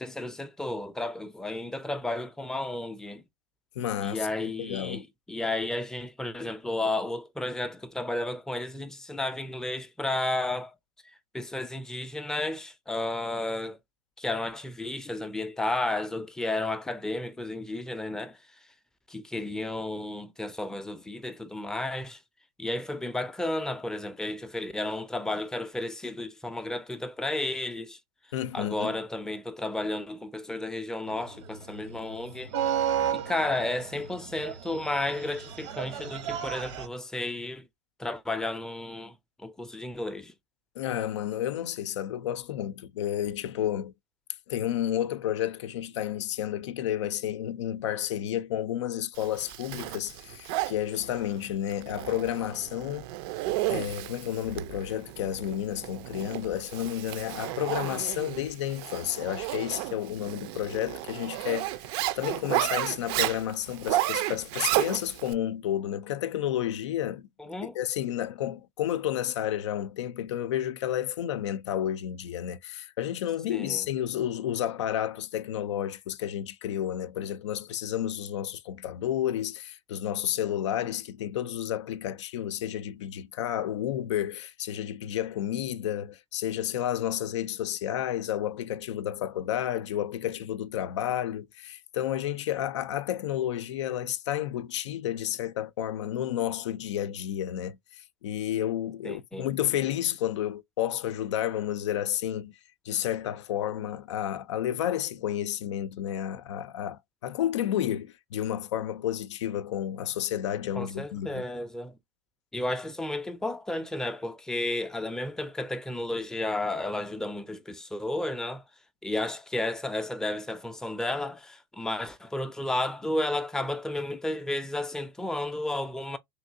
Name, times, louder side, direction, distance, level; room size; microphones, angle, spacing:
voice 1, 0.0-3.2 4.0-10.7 11.0-13.8 14.2-18.4 19.1-22.2 22.6-28.0 28.5-32.5 33.1-37.7 38.0-40.3 67.4-67.8 73.5-73.9 99.0-99.5 110.7-112.0 112.5-118.6 119.0-126.2, left 2 dB, 5° left, 0.5 m, -32 dB
voice 2, 3.8-4.3 4.6-5.0 28.3-28.9 40.8-43.9 44.5-53.1 53.7-61.7 62.2-67.3 67.7-102.5 102.9-111.4, left 11 dB, 80° left, 0.4 m, -31 dB
sound 1, 31.1-36.9, right 9 dB, 75° right, 0.8 m, -32 dB
Zipper (clothing), 49.2-65.3, right 15 dB, 55° right, 0.5 m, -33 dB
3.1 x 2.7 x 2.6 m
hypercardioid pair, 110°, 15 cm